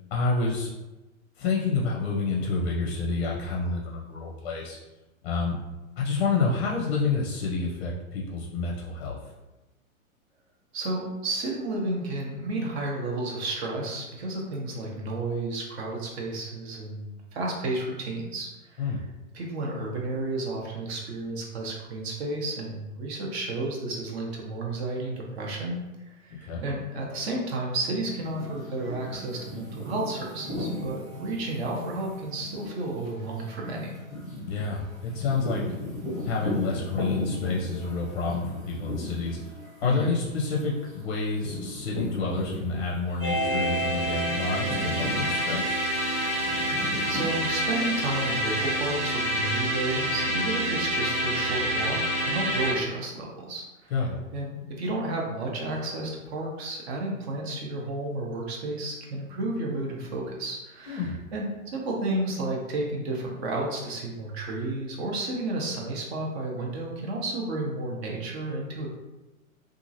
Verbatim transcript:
I was thinking about moving into a bigger city. I kind of live in a rural place. Um, I just want to know, how does living in a city affect people's mental health? So, city living can mean higher levels of stress because of things like noise, crowded spaces, and fast paced routines. Hmm. People in urban areas often experience less green space, and research shows this is linked to more anxiety and depression. Okay. And at the same time, cities can offer better access to mental health services, but reaching out for help can still feel overwhelming for many. Yeah, it sounds like having less green space is a real problem for people in cities. Are there any specific ways city dwellers can add more nature into their daily lives to help with stress? So, spending time in local parks or community areas, even if it's just for a short walk, can help lower stress levels. Yeah. And if you don't have much access to parks, adding plants to your home or workspace can improve your mood and focus. Hmm. And simple things like taking different routes to see more trees or sitting in a sunny spot by a window can also bring more nature into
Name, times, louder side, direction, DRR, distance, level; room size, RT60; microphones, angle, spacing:
voice 1, 0.1-0.7 1.4-4.8 5.2-5.6 6.0-9.3 18.8-19.0 26.5-26.6 34.4-35.6 36.2-39.4 39.8-45.8 53.9-54.2 60.9-61.1, left 4 dB, 35° left, -3 dB, 0.6 m, -28 dB
voice 2, 10.7-18.9 19.3-25.8 26.1-34.0 39.8-40.1 47.1-53.9 54.3-68.9, right 2 dB, 50° right, -1 dB, 0.8 m, -32 dB
sound 1, 28.0-43.2 43.5-47.3, left 1 dB, 10° right, 1.0 m, -37 dB
sound 2, 43.2-52.7, right 1 dB, 85° right, 1.3 m, -27 dB
2.7 x 2.5 x 2.7 m, 1.0 s
hypercardioid pair, 115°, 41 cm